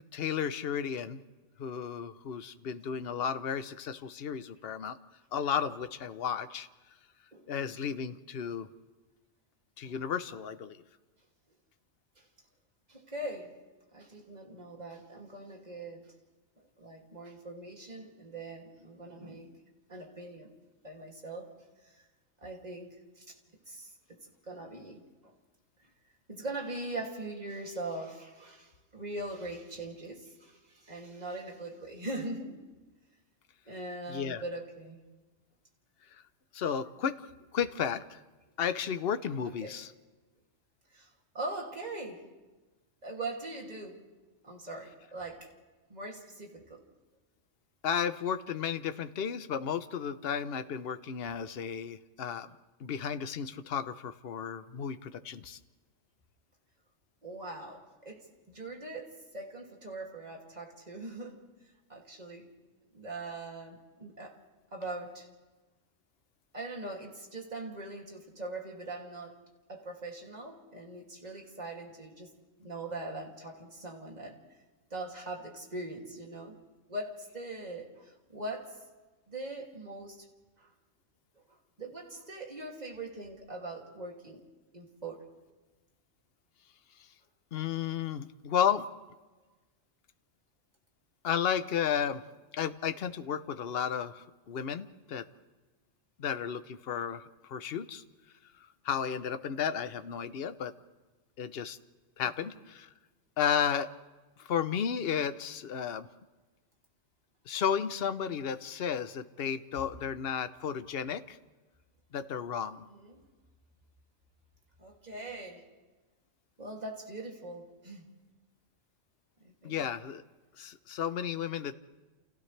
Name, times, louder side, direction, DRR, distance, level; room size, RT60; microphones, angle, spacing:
voice 1, 0.1-1.2 1.6-5.0 5.3-6.7 7.5-8.7 9.8-10.8 34.1-34.4 36.5-37.3 37.5-38.2 38.6-39.9 47.8-52.5 52.8-55.6 87.5-88.8 91.2-92.2 92.5-95.2 96.2-97.2 97.5-98.0 98.8-100.7 101.4-101.8 102.2-102.9 103.4-103.9 104.4-106.1 107.5-111.4 112.1-112.8 119.6-120.2 120.6-121.7, left 8 dB, 55° left, 12 dB, 1.0 m, -33 dB
voice 2, 12.9-13.6 13.9-16.1 16.6-19.5 19.9-20.5 20.8-21.5 21.8-22.0 22.4-23.3 23.7-25.3 25.8-25.9 26.3-32.6 33.7-35.0 39.4-39.7 40.9-42.3 43.0-44.1 44.4-45.5 45.9-46.8 57.2-61.4 61.9-62.5 62.9-64.4 64.7-65.3 66.5-69.4 69.7-74.4 74.9-76.6 76.9-78.8 79.3-80.3 80.6-80.7 81.8-84.4 84.7-85.3 102.2-102.5 112.8-113.2 114.8-115.7 116.6-118.0 119.4-119.8, right 2 dB, 30° right, 0 dB, 2.7 m, -42 dB
29.5 x 29.0 x 3.3 m, 1.2 s
omnidirectional pair, 1.3 m